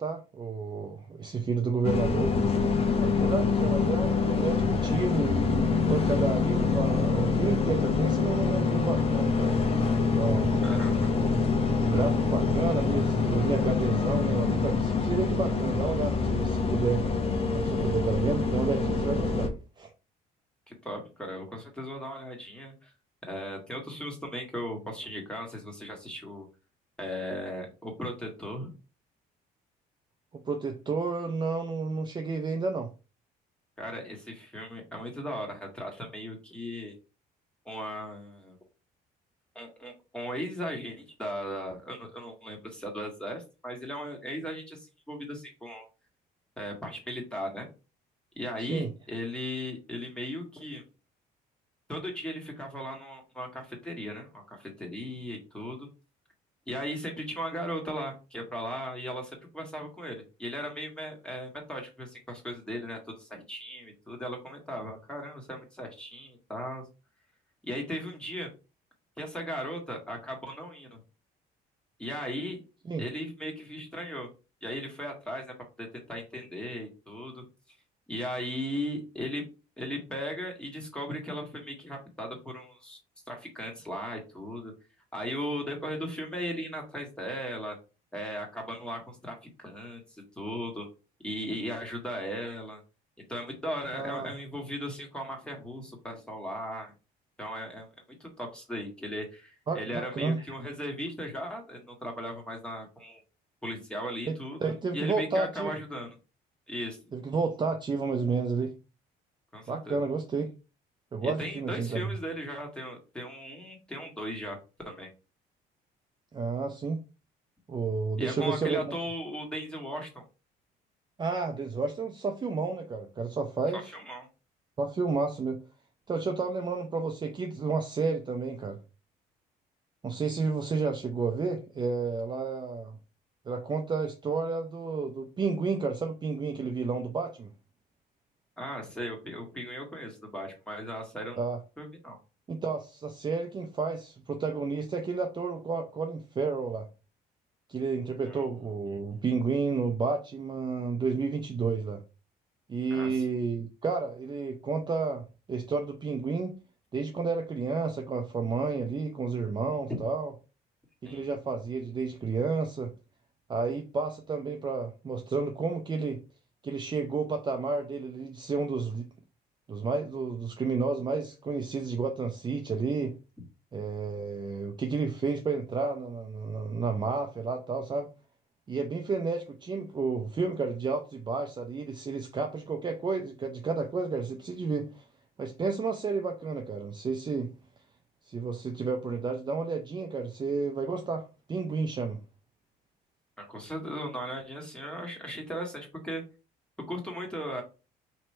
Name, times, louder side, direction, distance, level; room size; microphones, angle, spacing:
voice 1, 0.0-2.3 3.0-9.5 10.1-10.6 11.3-17.0 17.5-19.5 19.8-19.9 30.3-32.9 48.7-48.9 72.9-73.0 93.9-94.3 99.7-100.4 104.3-104.4 104.6-105.8 107.1-108.7 109.7-110.5 111.1-112.1 116.3-117.0 117.7-119.0 121.2-123.9 124.8-125.6 126.1-128.8 130.0-133.0 133.5-137.5 141.4-141.6 142.5-146.9 147.7-152.0 152.7-156.6 156.9-160.3 161.0-162.9 163.5-166.2 166.6-169.1 169.7-173.2 173.7-178.1 178.7-185.0 185.4-187.5 188.3-192.2, right 4 dB, 25° right, 0.5 m, -31 dB
sound 1, 1.8-19.5, left 4 dB, 35° left, 0.8 m, -26 dB
voice 2, 10.6-11.1 20.7-22.9 23.2-26.5 27.0-28.7 33.8-36.9 37.6-38.6 39.5-45.8 46.6-47.7 48.4-50.8 51.9-55.9 56.7-66.8 67.6-68.5 69.2-71.0 72.0-72.6 73.0-74.3 74.6-77.4 78.1-79.4 79.8-83.0 83.3-84.7 85.1-87.8 88.1-90.9 91.2-92.8 93.3-96.9 97.4-97.9 98.2-103.2 103.6-106.1 106.7-107.1 109.5-110.0 111.2-114.6 114.8-115.1 118.2-120.2 123.7-124.3 138.6-141.4 141.8-142.2 148.3-148.5 152.9-153.2 159.9-160.0 161.0-161.3 193.4-196.2 196.9-197.6, equal, 5° left, 1.6 m, -37 dB
3.1 x 2.8 x 4.3 m
cardioid pair, 110°, 17 cm